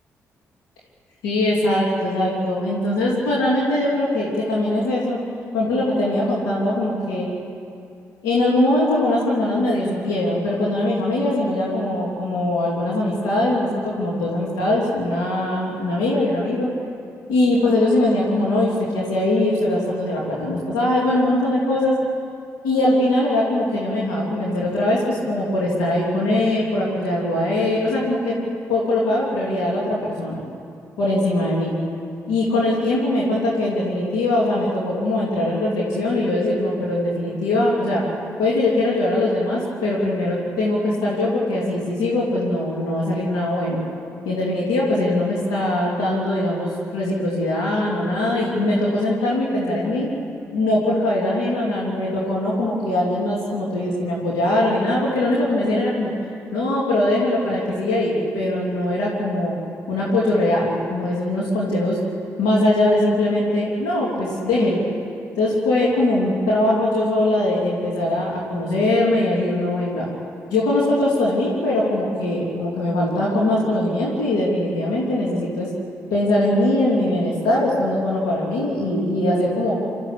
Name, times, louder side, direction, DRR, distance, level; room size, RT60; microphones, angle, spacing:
voice 1, 1.2-5.2 5.5-7.3 8.2-16.7 17.3-22.0 22.6-28.3 28.7-30.4 31.0-31.7 32.3-38.0 38.4-43.8 44.2-50.1 50.5-56.1 56.5-59.6 59.9-62.0 62.4-64.8 65.4-70.1 70.5-75.7 76.1-79.8, left 1 dB, 90° left, -5 dB, 3.1 m, -21 dB
24.5 x 14.5 x 8.4 m, 2.5 s
supercardioid pair, 50°, 7 cm